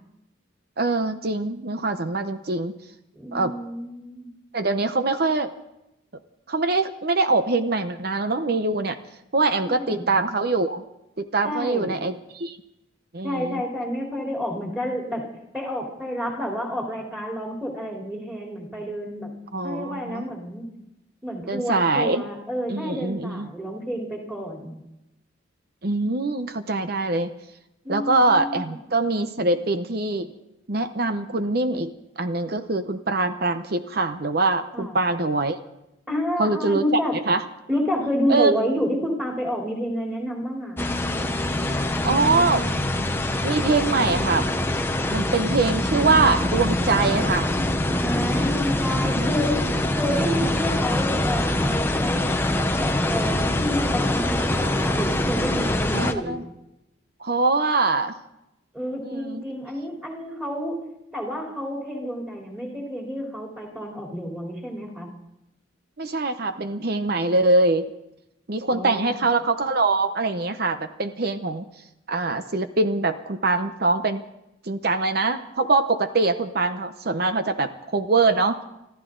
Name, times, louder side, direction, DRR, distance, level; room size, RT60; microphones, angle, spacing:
voice 1, 0.8-2.7 3.3-3.5 4.5-5.5 6.5-9.0 9.3-10.8 11.2-12.6 13.1-13.6 19.5-20.2 21.5-22.2 22.7-23.5 25.8-27.3 27.9-30.3 30.7-35.6 36.4-36.8 37.3-37.4 38.3-38.5 42.0-42.6 43.4-44.4 45.1-47.5 49.2-49.3 55.9-56.5 57.2-58.1 59.0-59.4 66.0-67.9 68.5-71.7 72.1-74.2 74.7-78.6, right 3 dB, 50° right, 9 dB, 0.8 m, -23 dB
voice 2, 3.1-4.3 9.6-10.1 11.4-12.0 13.2-15.3 15.5-19.3 19.6-20.7 21.2-24.8 27.8-28.8 34.7-35.0 36.1-37.1 37.7-40.8 48.0-49.7 49.9-52.3 52.8-56.4 58.7-60.8 61.1-65.1 68.7-69.3, equal, 5° right, -2 dB, 3.7 m, -29 dB
sound 1, 40.8-56.1, left 1 dB, 10° left, 0.7 m, -24 dB
25.5 x 14.5 x 3.9 m, 0.88 s
head